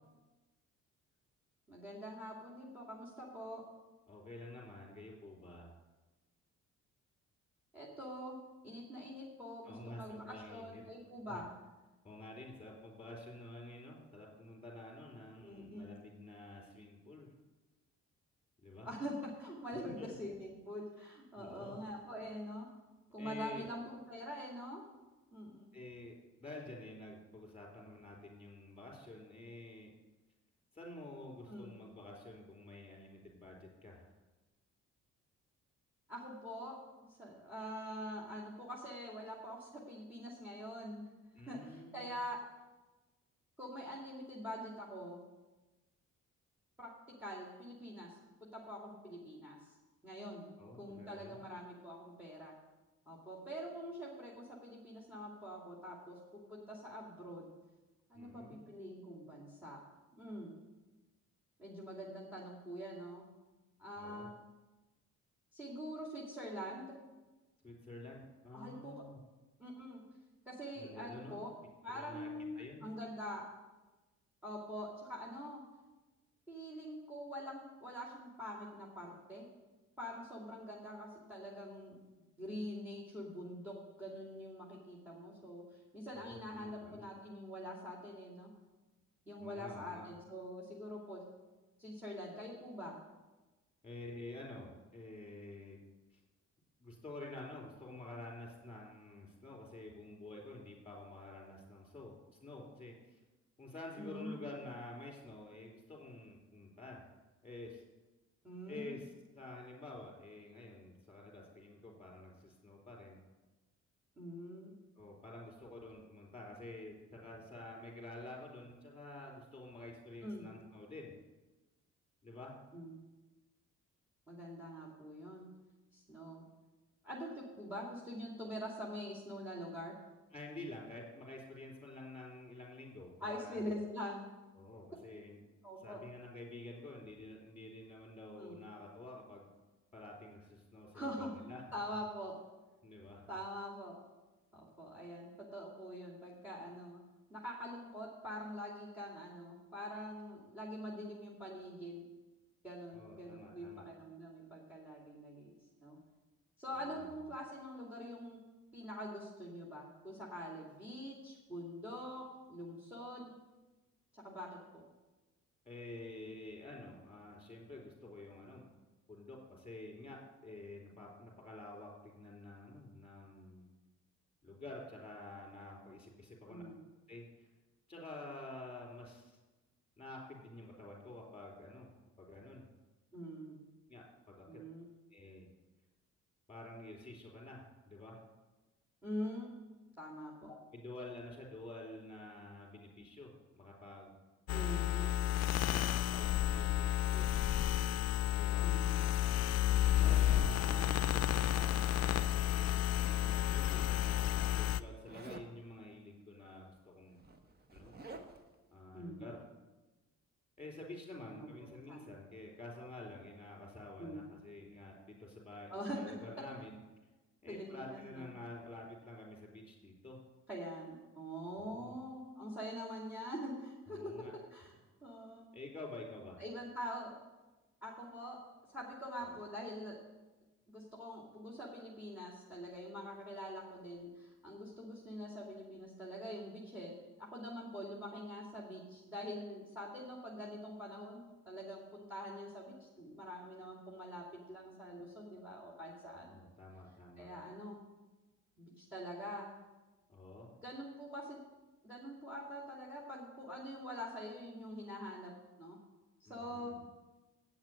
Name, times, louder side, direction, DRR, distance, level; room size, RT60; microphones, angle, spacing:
voice 1, 1.7-3.6 7.7-11.5 15.4-15.9 18.8-22.7 23.1-24.8 25.3-25.6 31.5-31.8 36.1-36.8 37.0-41.0 41.5-42.4 43.6-45.2 46.8-48.2 48.4-49.7 50.0-50.5 50.8-52.5 53.1-57.5 58.1-59.8 60.1-60.5 61.6-63.3 63.8-64.3 65.5-67.0 68.5-69.0 69.6-70.0 70.5-71.5 71.8-72.5 72.8-73.5 74.4-75.6 76.5-79.4 80.0-82.0 82.4-88.5 89.3-91.2 91.8-93.0 104.0-104.4 108.4-109.0 114.2-114.7 120.2-120.5 122.7-123.0 124.3-125.5 125.9-126.5 127.0-130.0 133.2-134.3 135.6-136.0 138.4-138.6 140.9-141.4 141.7-142.4 143.3-144.0 144.5-147.0 147.3-152.1 152.6-156.0 156.6-158.4 158.7-163.3 164.1-164.8 176.5-176.8 183.1-183.6 184.5-184.9 189.0-189.5 190.0-190.5 194.5-195.3 198.6-199.1 200.0-201.4 208.9-209.3 211.3-212.0 214.0-214.2 215.7-216.3 217.5-218.3 220.5-224.7 225.0-225.4 226.4-227.2 227.8-228.4 228.7-230.0 230.7-246.3 247.2-247.8 248.6-249.5 250.6-251.4 251.8-255.8 256.2-256.8, equal, 5° right, -4 dB, 2.6 m, -45 dB
voice 2, 4.1-5.7 9.6-10.8 11.3-11.4 12.0-17.3 18.6-18.9 19.8-20.1 21.4-21.8 23.2-23.7 25.7-29.9 30.7-34.1 41.3-42.2 50.6-51.4 58.1-58.6 64.0-64.3 67.6-69.2 70.8-71.4 71.9-72.3 72.5-72.9 86.1-87.1 89.4-90.1 93.8-95.8 96.1-96.2 96.8-103.2 103.6-107.0 107.4-107.8 108.7-113.2 115.0-121.1 122.2-122.6 130.3-133.7 134.5-135.4 135.8-139.5 139.9-141.6 142.8-143.3 152.9-153.8 156.7-157.3 165.7-168.7 169.1-173.7 174.4-176.6 177.1-177.5 177.9-179.4 180.0-181.9 182.2-182.7 183.9-184.6 185.1-185.5 186.5-188.2 190.5-194.1 195.5-197.3 198.3-198.7 200.0-207.2 207.7-207.9 208.7-209.4 210.6-216.8 217.4-220.2 221.6-221.9 223.9-224.3 225.5-226.4 229.2-229.4 246.1-247.3 250.1-250.5 256.3-256.8, left 2 dB, 20° left, -1 dB, 4.1 m, -50 dB
sound 1, 194.5-204.8, left 12 dB, 60° left, 0.5 m, -31 dB
Zipper (clothing), 202.1-203.7 205.0-205.5 206.7-206.8 207.1-208.5, right 3 dB, 30° right, 1.1 m, -53 dB
8.8 x 7.3 x 7.8 m, 1.1 s
cardioid pair, 90°, 30 cm